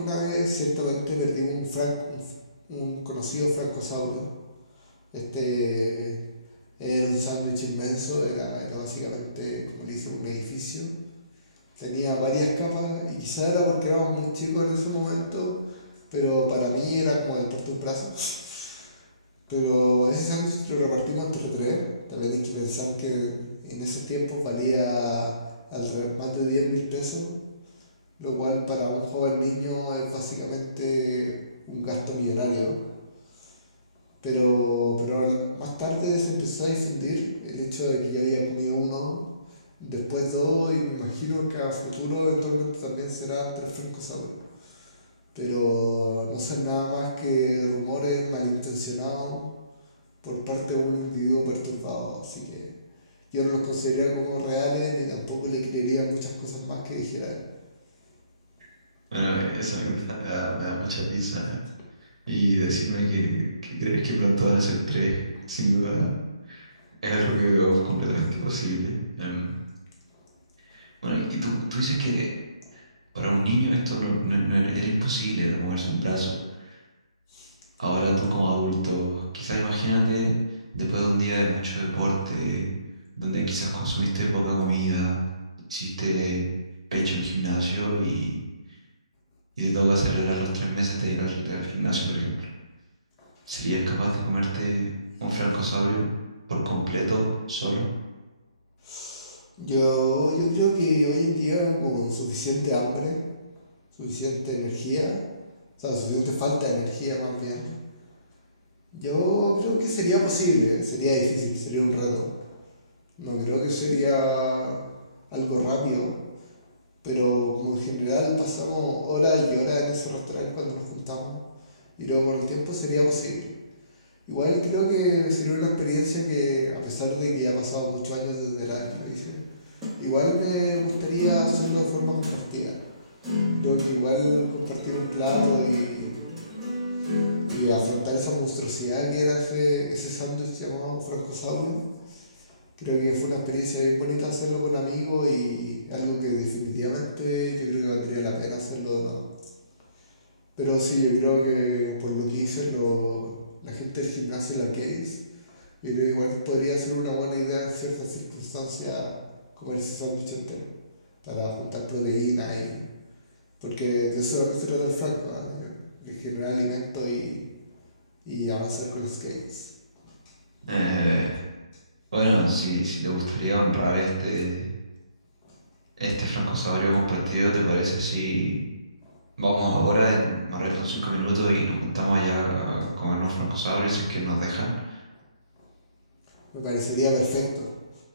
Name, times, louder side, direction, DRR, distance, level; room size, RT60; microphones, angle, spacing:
voice 1, 0.0-2.3 2.7-4.3 5.1-6.2 6.8-10.9 11.8-18.9 19.5-25.4 25.7-27.4 28.2-31.4 31.7-32.8 34.2-39.2 39.8-44.3 44.6-44.8 45.3-49.5 50.2-52.7 53.3-57.4 77.3-77.5 98.8-103.2 104.0-105.2 105.8-107.7 108.9-112.3 113.2-114.9 115.3-116.2 117.0-121.4 122.0-123.5 124.3-129.4 130.0-132.8 133.6-136.2 137.5-142.3 142.8-149.2 150.6-155.2 155.5-159.1 159.6-160.6 161.2-162.8 163.6-167.4 168.3-169.7 170.0-170.1 186.3-187.7, equal, 25° left, -4 dB, 0.7 m, -26 dB
voice 2, 59.1-61.6 62.3-65.2 65.5-66.1 66.5-66.7 67.0-69.5 70.7-72.3 73.1-76.3 77.8-80.4 80.7-82.7 83.2-85.2 85.7-86.5 86.9-88.4 89.6-92.3 93.5-94.9 95.2-96.1 96.5-97.8 170.7-171.4 172.1-174.7 176.0-178.6 179.4-185.0, right 1 dB, 70° right, -4 dB, 1.0 m, -25 dB
sound 1, 128.6-132.4 132.8-132.9 133.2-133.9 134.2-138.0, left 1 dB, 10° right, 0.8 m, -30 dB
3.2 x 2.1 x 3.1 m, 1.2 s
figure-of-eight pair, 145°, 3 cm